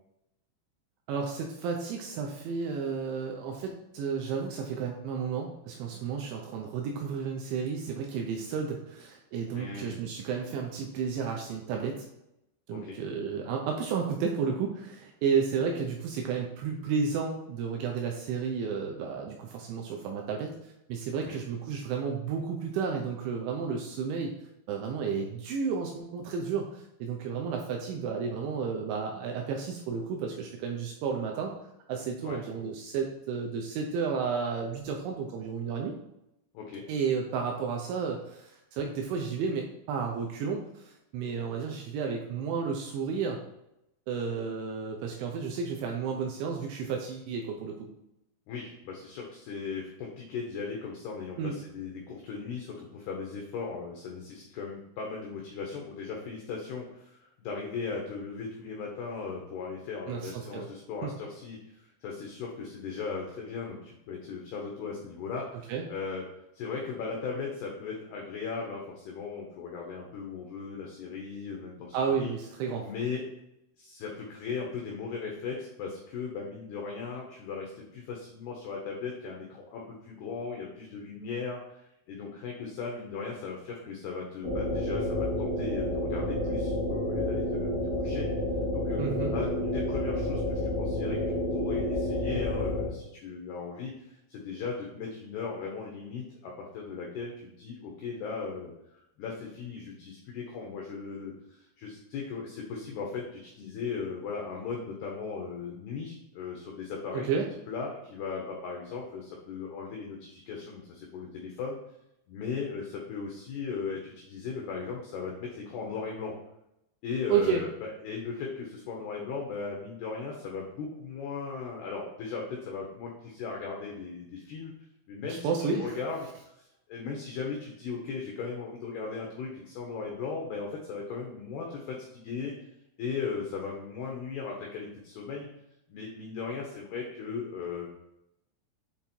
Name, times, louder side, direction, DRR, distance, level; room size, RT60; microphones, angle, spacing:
voice 1, 1.1-12.1 12.7-24.3 24.7-31.5 31.9-36.0 36.9-43.4 44.1-47.9 51.4-51.6 60.1-60.6 61.0-61.1 65.7-65.8 71.9-72.9 89.0-89.3 107.1-107.5 117.3-117.6 125.2-126.0, right 6 dB, 80° right, 1 dB, 2.7 m, -32 dB
voice 2, 9.5-10.0 12.7-13.0 21.2-21.4 32.2-32.4 36.5-36.8 48.5-66.2 66.5-72.3 72.8-73.2 73.8-88.3 88.7-89.0 89.3-91.2 91.5-98.7 99.2-107.3 107.7-111.8 112.3-116.3 117.0-124.7 125.1-132.5 133.0-135.5 135.9-137.9, left 5 dB, 80° left, 0 dB, 2.3 m, -37 dB
sound 1, 84.4-92.9, left 1 dB, 60° right, 0.8 m, -30 dB
8.4 x 3.5 x 4.3 m, 0.84 s
omnidirectional pair, 5.9 m